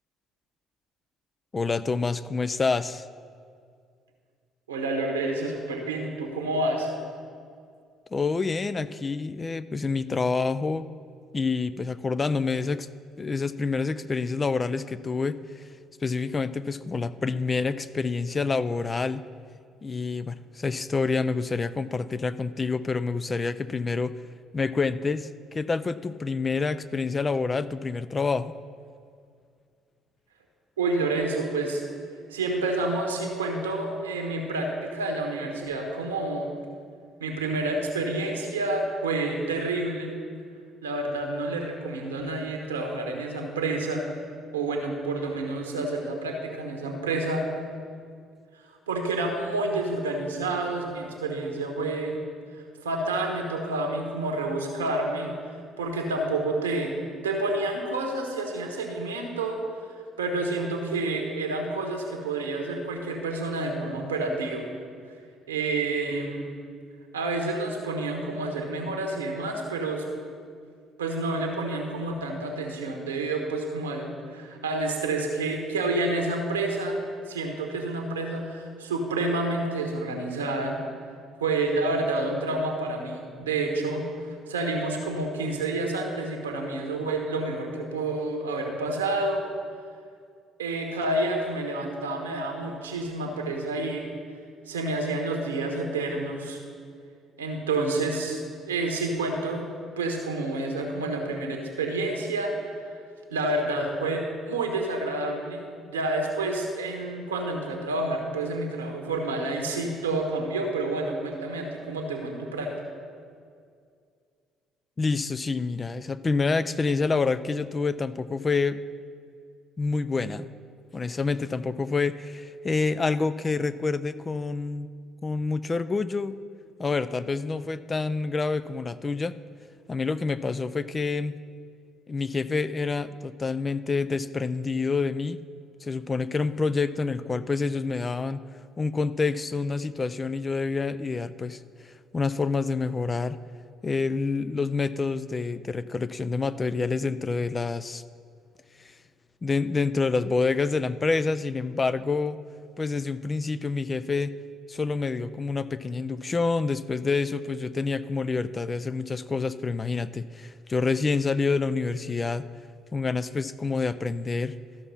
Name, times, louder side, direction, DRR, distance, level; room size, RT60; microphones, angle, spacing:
voice 1, 1.5-3.0 8.1-10.9 11.3-12.9 13.2-15.6 16.0-19.2 19.8-24.1 24.5-28.5 115.0-118.8 119.8-120.5 120.9-124.9 125.2-126.4 126.8-129.4 129.9-131.4 132.1-135.4 135.8-138.4 138.8-143.4 143.8-148.0 149.4-152.4 152.8-154.3 154.7-162.5 162.9-164.5, left 4 dB, 30° left, 15 dB, 0.4 m, -27 dB
voice 2, 4.7-6.9 30.8-31.8 32.3-36.5 37.2-40.1 40.8-44.0 44.5-47.4 48.9-52.2 52.5-55.3 55.8-56.9 57.2-59.6 60.2-64.6 65.5-66.4 67.1-70.0 71.0-80.8 81.4-84.0 84.5-89.4 90.6-94.0 94.7-96.6 97.4-98.4 98.7-99.7 100.0-102.7 103.3-112.7, right 2 dB, 90° right, 2 dB, 1.1 m, -29 dB
13.0 x 5.8 x 5.6 m, 2.2 s
hypercardioid pair, 50°, 0 cm